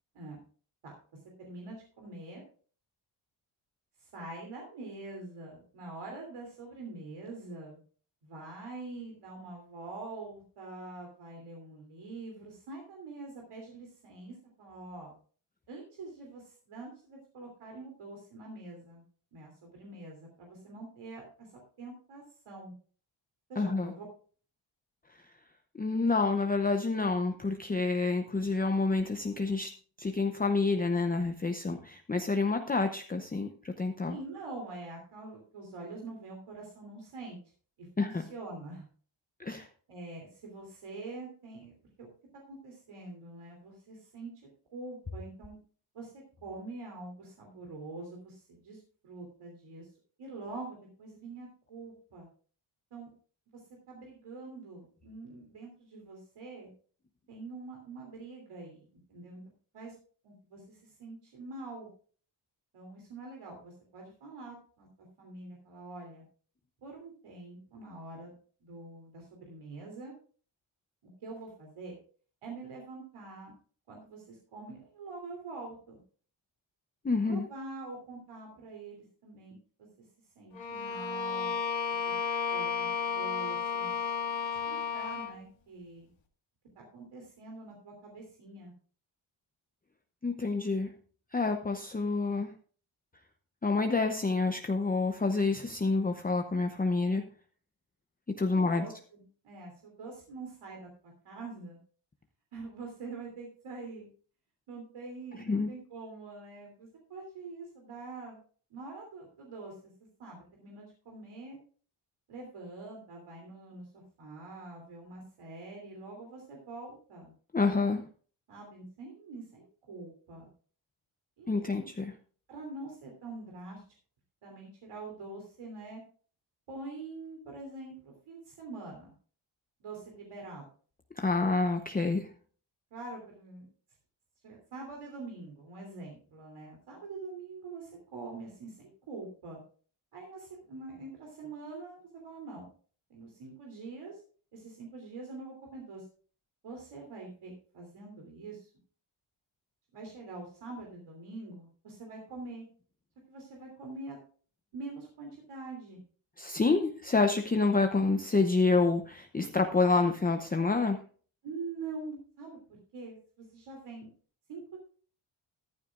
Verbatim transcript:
Hã. Tá, você termina de comer sai da mesa. Na hora da sobremesa, vai dar uma volta, vai ler um livro, sai da mesa, pede licença, fala: "Ó, antes de voc antes deles colocarem o doce na mesa, né, a sobremesa, pra você não ter essa tentação". Você já Aham. provou? Não, na verdade não, porque inclusive é um momento, assim, que a gente fica em família, né, na refeição, mas seria uma tática, assim, pra tentar. Sim, não, é aquela que os olhos não veem, o coração não sente, e funciona. Eh, se você tem porque o que tá acontecendo, né, você sente culpa, então você come algo saboroso, você desfruta disso e logo depois vem a culpa. Então você tá brigando em dentro de você tem uma uma briga aí, entendeu. Então faz com que você se sente mal. Então isso não é legal. Você pode falar com a tua família, falar: "Olha, por um tempo, na hora do da sobremesa, o que eu vou fazer é me levantar enquanto vocês comem e logo eu volto". Uhum. Provar ou contar pra eles também que você se sente mal, porque pegou muito doce. Explicar, né, que o que tá acontecendo na tua cabecinha. Entendi. É, eu posso é uma ideia sim, eu acho que eu vou fazer isso sim, vou falar com a minha família e tudo mais. É, o se é, se o doce não sai da tua casa, você vai ter que sair. Não tem não Uhum. tem como, né. Você pode isso, dar na hora do do doce, você sabe, terminou de comer, levanta, vai no no sofá, vê uma série e logo você volta, Aham. sabe, sem sem culpa. E Entendi. pra não ser tão drástico, também tirar o doce, né, põe, por exemplo, fim de semana, doce liberado. Ah, ok. Claro, por s sábado e domingo, um exemplo, né. Sábado e domingo você come, assim, sem culpa. Aí na se na entre a semana você fala: "Não, tenho cinco dias, esses cinco dias eu não vou comer doce". Você vai ver que fazendo isso vai chegar o sábado e domingo, você vai comer, só que você vai comer menos quantidade. Sim? Você acha que não vai acontecer de eu extrapolar no final de semana? Não, sabe por quê? Se você já vem cinco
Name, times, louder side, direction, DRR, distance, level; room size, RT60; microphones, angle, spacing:
voice 1, 1.4-2.4 4.0-7.8 8.2-15.1 15.7-19.0 19.3-21.5 21.8-22.7 23.5-24.0 34.0-37.4 37.8-38.8 39.9-42.1 42.5-44.3 44.7-45.6 45.9-49.9 50.2-52.3 52.9-53.1 53.9-56.7 57.3-59.4 59.7-59.9 60.2-61.9 62.7-64.9 65.2-66.2 66.8-68.3 68.6-70.1 71.2-71.9 72.4-73.5 73.9-76.0 77.3-79.6 80.4-81.5 82.0-82.1 82.5-83.9 84.7-86.1 86.7-88.7 98.6-101.8 102.5-104.1 104.7-108.4 108.7-109.7 110.2-111.6 112.3-117.3 118.5-120.5 121.4-121.8 122.5-123.8 124.4-126.0 126.7-129.1 129.8-130.6 132.9-133.7 134.4-139.6 140.1-142.7 143.1-144.2 144.5-146.0 146.6-148.7 149.9-152.6 153.3-154.2 154.7-156.0 161.4-162.6 162.9-164.1 164.5-164.8, right 3 dB, 90° right, 0 dB, 3.2 m, -45 dB
voice 2, 23.6-23.9 25.7-29.7 30.0-34.2 38.0-38.2 39.4-39.7 77.0-77.5 90.2-90.9 91.3-92.5 93.6-97.2 98.3-98.8 105.4-105.7 117.5-118.0 121.5-122.1 131.2-132.3 156.4-161.0, left 3 dB, 20° left, 5 dB, 0.7 m, -28 dB
Bowed string instrument, 80.5-85.4, left 6 dB, 65° left, 1.9 m, -33 dB
14.0 x 11.5 x 2.5 m, 0.42 s
wide cardioid pair, 135°, 50 cm